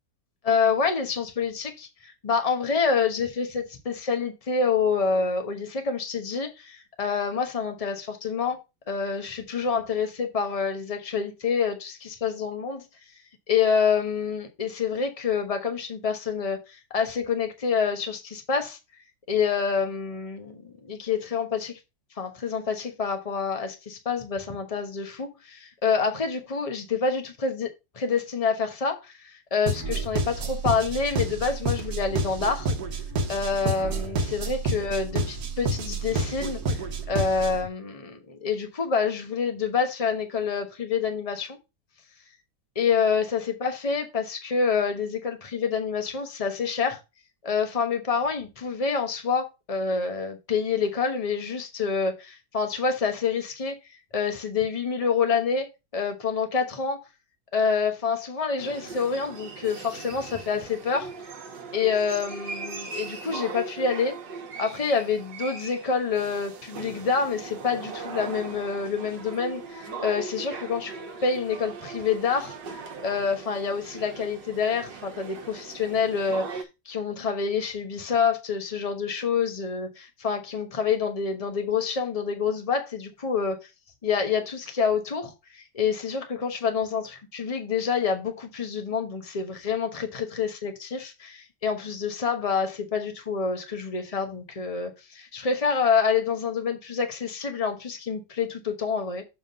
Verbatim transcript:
Euh, ouais, les sciences politiques. Bah, en vrai, euh, j'ai fait cette spécialité au, euh, au lycée, comme je t'ai dit. Euh, moi, ça m'intéresse fortement. Euh, je suis toujours intéressée par euh, les actualités, euh, tout ce qui se passe dans le monde. Et, euh, et c'est vrai que bah, comme je suis une personne euh, assez connectée euh, sur ce qui se passe et, euh, et qui est très empathique, enfin très empathique par rapport à, à ce qui se passe, bah, ça m'intéresse de fou. Euh, après, du coup, j'étais pas du tout pré- prédestinée à faire ça euh, parce que je t'en ai pas trop parlé, mais de base, moi, je voulais aller dans l'art. Euh, c'est vrai que depuis petite, je dessine. Euh, et du coup, bah, je voulais de base faire une école euh, privée d'animation. Et euh, ça s'est pas fait parce que euh, les écoles privées d'animation, c'est assez cher. Euh, Enfin, mes parents, ils pouvaient en soi euh, payer l'école, mais juste, euh, enfin, tu vois, c'est assez risqué. Euh, c'est des huit mille euros l'année euh, pendant quatre ans. Euh, Enfin, souvent, les gens, ils se réorientent, donc euh, forcément, ça fait assez peur. Et, euh, et du coup, j'ai pas pu y aller. Après, il y avait d'autres écoles euh, publiques d'art, mais c'est pas du tout la même, euh, le même domaine. Euh, c'est sûr que quand tu payes une école privée d'art, euh, enfin, il y a aussi la qualité derrière. Enfin, t'as des professionnels euh, qui ont travaillé chez Ubisoft, euh, ce genre de choses. euh, Enfin, qui ont travaillé dans des, dans des grosses firmes, dans des grosses boîtes. Et du coup, euh, il y a, il y a tout ce qu'il y a autour. Et c'est sûr que quand tu vas dans un truc public, déjà, il y a beaucoup plus de demandes. Donc, c'est vraiment très, très, très sélectif. Et en plus de ça, bah, c'est pas du tout euh, ce que je voulais faire. Donc, euh, je préfère euh, aller dans un domaine plus accessible et en plus qui me plaît tout autant en vrai.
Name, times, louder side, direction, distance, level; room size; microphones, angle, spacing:
voice 1, 0.4-8.6 8.9-12.8 13.5-18.8 19.3-21.8 22.2-27.7 27.9-32.7 33.3-41.6 42.7-47.0 47.4-53.8 54.1-55.7 55.9-57.0 57.5-61.1 61.7-64.1 64.6-70.9 71.2-72.5 73.0-83.6 84.0-99.2, left 5 dB, 25° left, 1.0 m, -27 dB
sound 1, 29.7-37.7, right 2 dB, 65° right, 1.5 m, -29 dB
sound 2, 58.6-76.6, right 5 dB, 85° right, 1.7 m, -39 dB
7.1 x 3.7 x 5.2 m
omnidirectional pair, 1.9 m